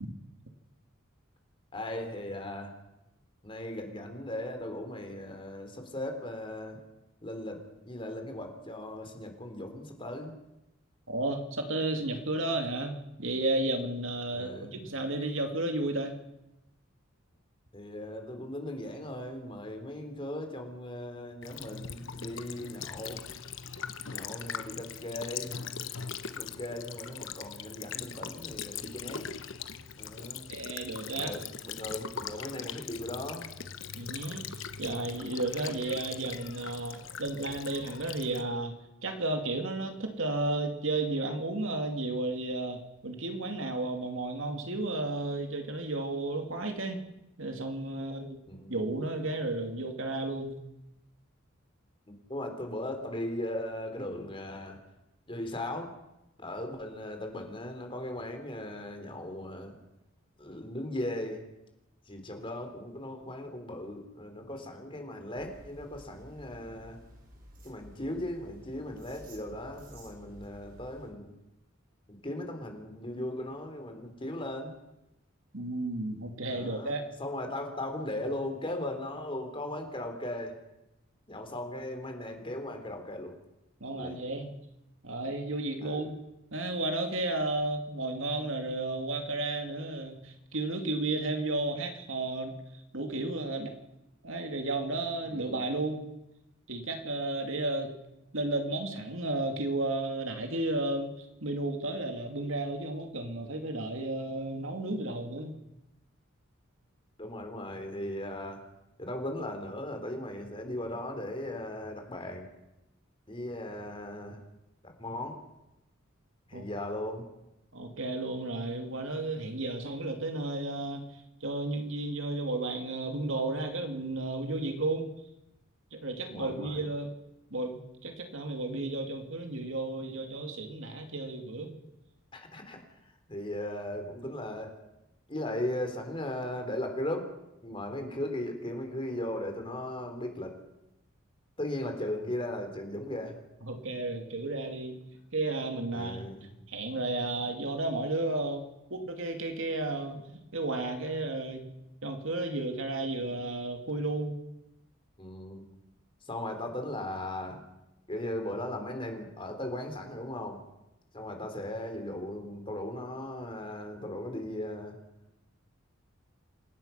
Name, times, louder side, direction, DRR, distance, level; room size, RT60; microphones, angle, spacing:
voice 1, 1.7-2.7 3.4-6.8 7.2-10.3 14.3-14.8 17.7-23.2 24.0-25.5 26.4-29.3 30.0-30.5 31.1-33.5 48.5-49.0 52.1-54.8 55.3-55.9 56.4-59.8 60.4-61.4 62.1-67.0 67.6-71.3 72.1-74.7 76.5-80.6 81.3-83.3 84.0-84.2 85.8-86.1 95.2-95.7 107.2-108.6 109.0-112.5 113.3-114.4 114.8-115.4 116.5-117.3 126.3-126.9 132.3-132.8 133.3-134.7 135.3-137.3 137.6-140.5 141.6-143.4 145.9-146.5 155.2-155.7 156.3-157.6 158.1-160.6 161.1-165.0, left 1 dB, 25° left, 5 dB, 3.5 m, -37 dB
voice 2, 11.1-16.2 30.5-31.3 33.9-38.7 39.0-47.0 47.4-50.6 75.5-77.0 83.8-84.6 85.0-86.1 86.5-93.7 94.2-96.0 96.7-97.9 98.3-105.5 116.5-116.6 117.7-121.1 121.4-125.1 125.9-127.1 127.5-131.8 143.6-145.0 145.3-146.2 146.7-151.7 152.0-154.4, right 2 dB, 70° right, 4 dB, 2.8 m, -33 dB
Child speech kid speaking / Bird vocalization bird call bird song / Stream, 21.4-38.4, left 7 dB, 65° left, 1.1 m, -41 dB
sound 1, 65.3-71.1, equal, 45° right, 4.9 m, -53 dB
28.0 x 17.0 x 5.9 m, 0.91 s
head